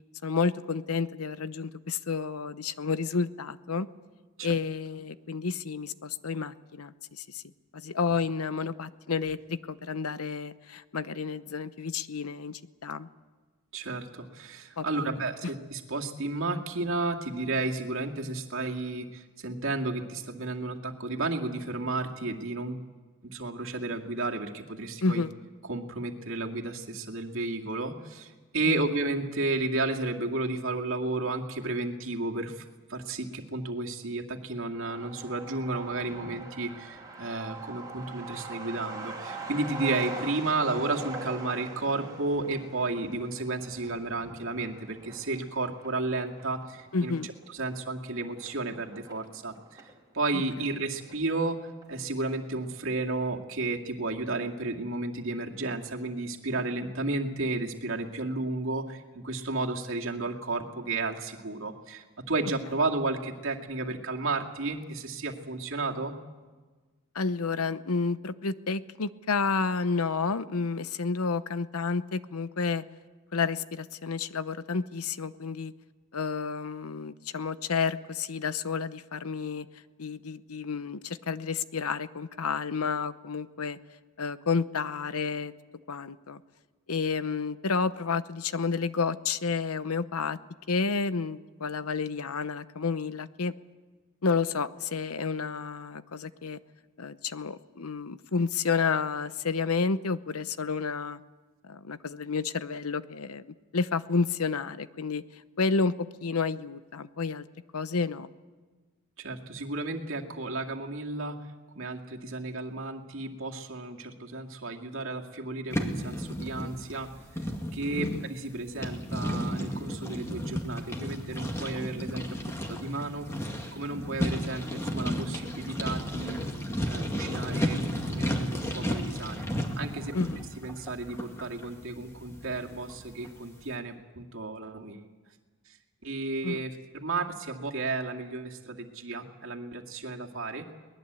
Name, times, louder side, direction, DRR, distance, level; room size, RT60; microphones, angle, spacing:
voice 1, 0.2-3.9 4.4-7.4 7.8-13.1 14.8-15.1 25.0-25.3 46.9-47.3 50.3-50.4 67.1-72.8 73.3-75.7 76.1-79.7 80.0-83.8 84.2-85.5 85.9-86.4 86.9-90.4 90.7-93.5 94.2-96.6 97.0-101.2 101.6-103.4 103.7-105.2 105.6-107.5 107.7-108.3 118.0-118.2 130.1-130.4 136.4-136.6, left 4 dB, 85° left, 14 dB, 0.8 m, -30 dB
voice 2, 13.7-22.8 23.2-25.2 25.6-32.6 32.9-47.1 47.5-49.8 50.1-66.1 109.2-111.4 111.7-117.1 117.7-123.3 123.7-126.4 126.8-129.4 129.8-130.2 130.6-135.1 135.7-135.8 136.0-140.7, right 2 dB, 65° right, 1 dB, 2.2 m, -33 dB
Truck, 34.8-50.0 50.3-50.4 50.7-51.5 51.8-51.9 52.3-52.6, right 2 dB, 15° right, 2.6 m, -42 dB
sound 1, 115.7-133.4, equal, 10° left, 2.1 m, -33 dB
23.0 x 19.5 x 8.2 m, 1.3 s
head